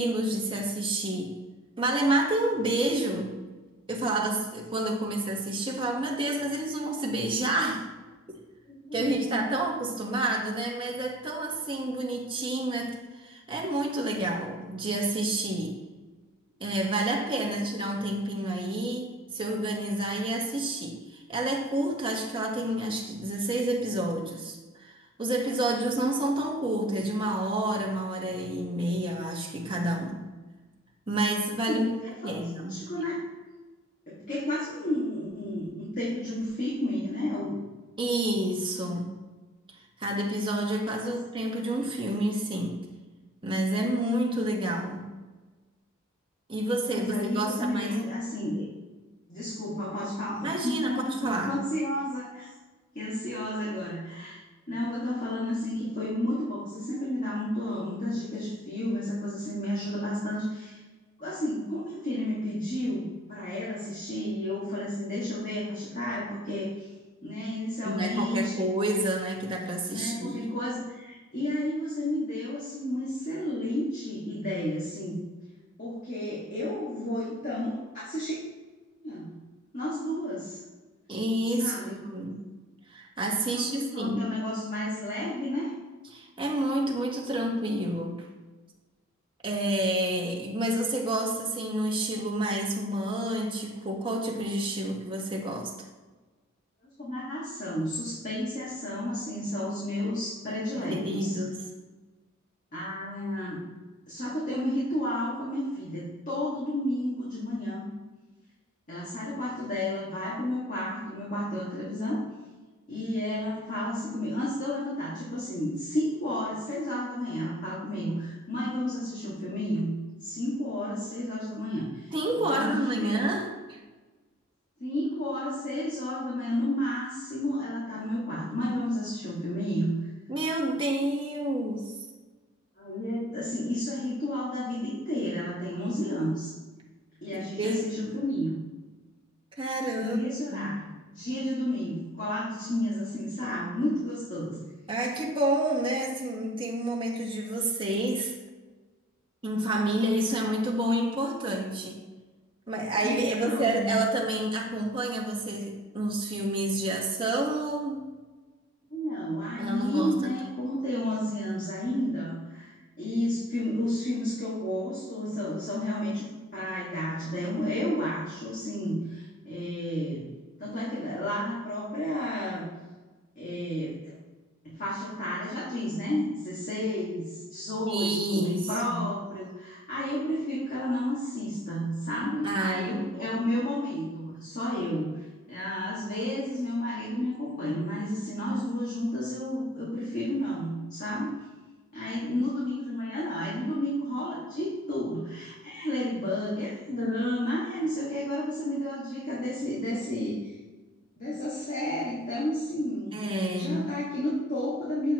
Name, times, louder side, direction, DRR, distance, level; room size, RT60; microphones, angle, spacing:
voice 1, 0.0-1.3 1.8-3.3 3.9-7.9 8.3-8.4 8.9-13.0 13.2-15.7 16.6-24.9 25.2-30.2 31.1-31.9 32.2-32.8 38.0-39.1 40.0-42.8 43.4-45.0 46.5-48.0 50.4-51.6 67.8-70.5 81.1-81.8 82.1-82.3 82.9-84.2 86.1-88.3 89.4-95.7 100.8-101.6 122.1-123.8 130.3-131.9 137.3-137.9 139.6-140.7 144.9-148.3 149.4-152.0 152.7-158.1 159.6-160.3 177.9-179.1 182.4-183.0 203.1-203.8, right 1 dB, 25° right, -2 dB, 1.5 m, -29 dB
voice 2, 8.6-9.5 17.5-17.7 31.7-32.4 32.7-33.2 34.1-37.6 41.0-41.1 46.9-48.6 49.3-52.5 52.9-54.4 54.7-60.8 61.2-66.9 67.2-68.6 69.9-75.2 75.8-78.5 79.0-79.4 79.7-80.6 81.6-82.0 83.5-85.7 97.0-101.4 102.7-103.6 104.1-107.9 108.9-112.2 112.9-123.2 124.8-130.1 132.8-136.5 137.2-138.6 140.0-144.6 153.0-153.9 158.9-170.3 170.6-172.7 173.4-174.1 174.6-185.2 185.5-191.4 191.9-200.5 201.2-203.1 203.5-205.1, left 1 dB, 40° left, -7 dB, 2.2 m, -31 dB
10.5 x 7.5 x 3.1 m, 1.2 s
head